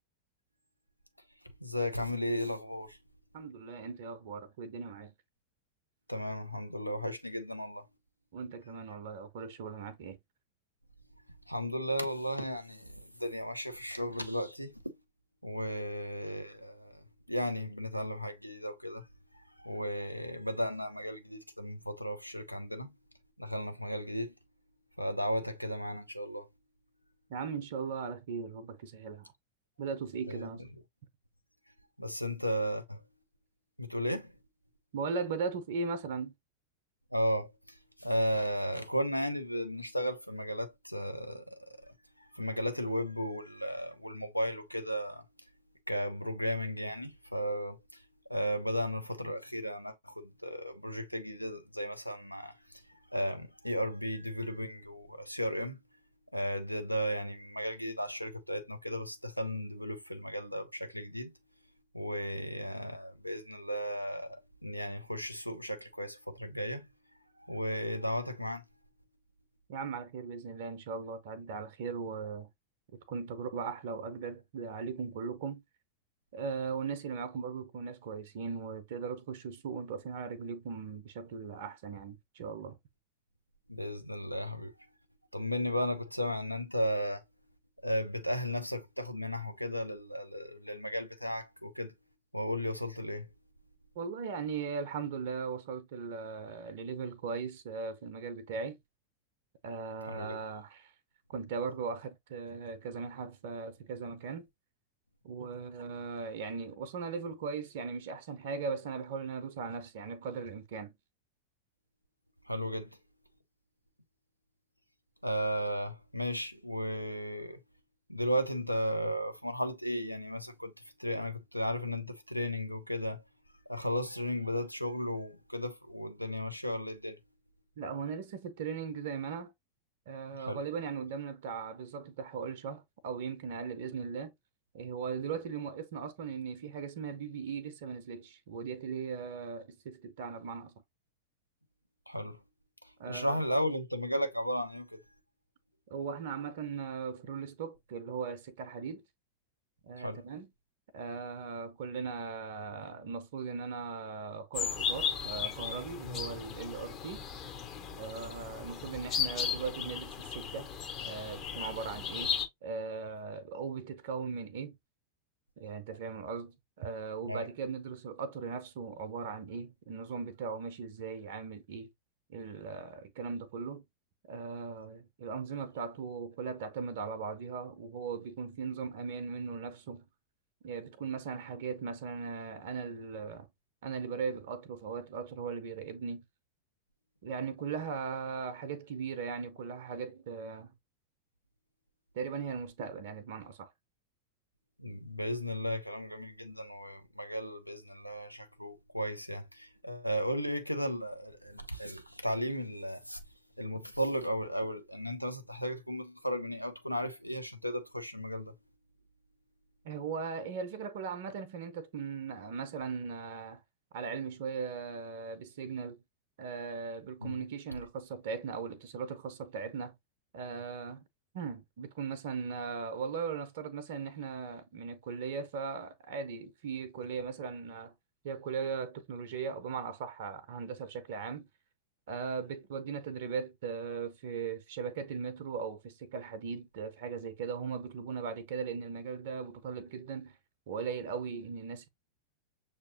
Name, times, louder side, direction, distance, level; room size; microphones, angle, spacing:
voice 1, 1.6-3.0 6.1-7.9 11.5-15.0 15.4-19.1 19.3-22.9 23.4-24.3 25.0-26.5 30.3-30.5 32.0-33.0 33.8-34.3 37.1-41.9 42.2-45.2 45.9-48.0 48.3-55.8 56.3-61.3 61.9-66.9 67.4-68.6 83.7-84.7 85.3-87.2 87.8-91.9 92.3-93.3 100.1-100.4 112.4-113.0 115.2-117.6 118.1-120.7 121.0-123.2 123.7-127.2 130.5-130.6 142.1-142.4 143.1-145.0 150.0-150.2 167.3-167.5 194.8-203.2 203.6-208.5 217.2-217.4, equal, 90° left, 0.6 m, -35 dB
voice 2, 3.3-5.1 8.3-10.2 27.3-29.3 29.8-30.6 34.9-36.3 69.7-72.5 73.1-75.6 76.3-82.8 94.0-98.8 99.6-100.9 101.3-104.5 105.2-110.9 127.8-129.5 130.1-134.3 134.7-140.7 143.0-143.4 145.9-149.0 149.8-150.5 150.9-157.2 158.0-160.7 161.0-162.3 162.6-164.8 165.6-171.9 172.3-173.8 174.3-180.1 180.6-183.5 183.8-186.2 187.2-190.7 192.1-193.7 209.8-213.6 213.9-216.0 216.4-219.9 220.3-221.0 221.3-227.9 228.2-231.5 232.1-240.4 240.7-241.9, right 5 dB, 55° right, 0.5 m, -38 dB
sound 1, 154.5-162.4, left 7 dB, 35° left, 0.8 m, -36 dB
6.3 x 2.8 x 2.6 m
figure-of-eight pair, 90°, 0 cm